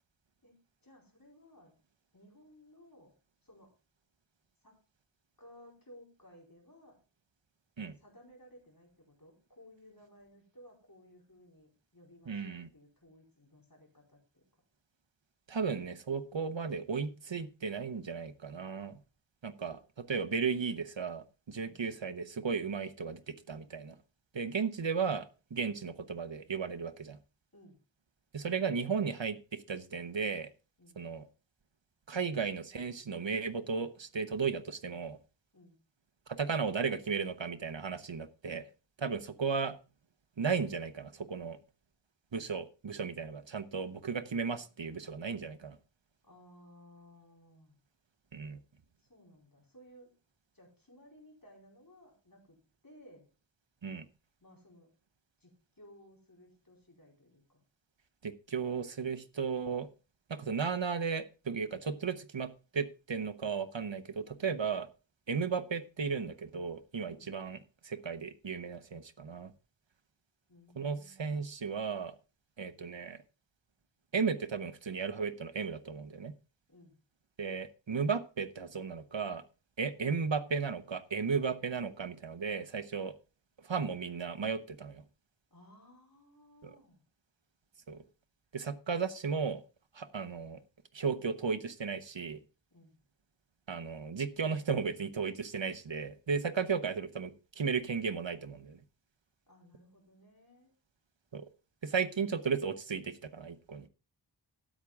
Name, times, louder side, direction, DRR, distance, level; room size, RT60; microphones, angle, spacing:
voice 1, 0.8-1.7 2.1-3.1 3.4-3.7 4.6-4.8 5.4-7.0 7.9-14.4 21.6-21.8 25.8-25.9 27.5-27.8 30.8-31.1 35.5-35.8 46.2-47.8 49.0-50.1 50.5-52.6 52.8-53.3 54.4-54.9 55.4-57.6 67.1-67.3 70.5-71.3 76.7-77.0 85.5-87.0 92.7-92.9 99.5-100.7, equal, 50° left, -2 dB, 4.6 m, -58 dB
voice 2, 12.3-12.7 15.5-19.0 19.4-23.9 24.3-27.2 28.3-30.5 31.0-31.3 32.1-35.2 36.3-38.6 39.0-39.8 40.4-41.6 42.3-45.8 48.3-48.6 53.8-54.0 58.2-59.9 60.3-64.9 65.3-67.6 67.8-69.5 70.8-72.1 72.6-73.2 74.1-76.3 77.4-79.4 79.8-83.1 83.6-85.0 86.6-86.7 87.9-88.0 88.5-89.6 89.9-90.6 90.9-92.4 93.7-98.8 101.3-101.4 101.8-103.9, right 5 dB, 90° right, 9 dB, 1.0 m, -35 dB
12.5 x 8.5 x 3.6 m, 0.33 s
wide cardioid pair, 45°, 44 cm